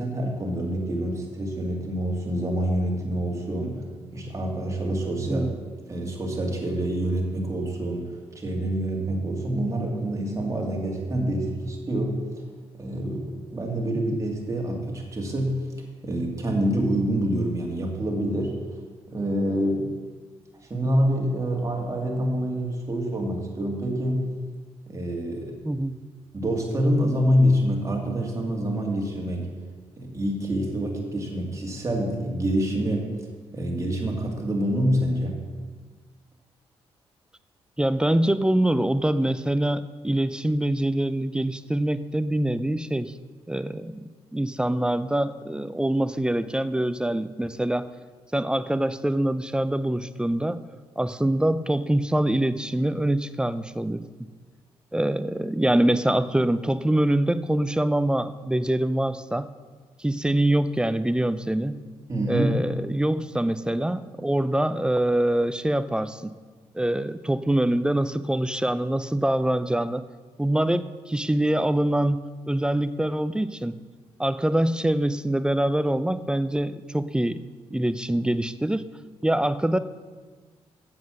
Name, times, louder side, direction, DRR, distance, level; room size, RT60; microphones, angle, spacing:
voice 1, 0.0-3.8 4.1-5.5 5.9-8.1 8.3-12.2 12.8-15.6 16.0-18.6 19.1-19.9 20.7-24.2 24.9-25.6 26.3-29.5 30.0-33.1 33.5-35.4 62.1-62.6, equal, 30° right, 0 dB, 2.4 m, -26 dB
voice 2, 25.6-26.0 37.8-43.1 43.5-47.8 48.3-50.7 51.0-54.0 54.9-59.5 60.0-61.8 62.3-66.3 66.7-70.0 70.4-73.8 74.2-77.4 77.7-78.9 79.2-79.8, right 1 dB, 10° right, 14 dB, 0.4 m, -24 dB
7.6 x 7.5 x 6.3 m, 1.4 s
cardioid pair, 70°, 11 cm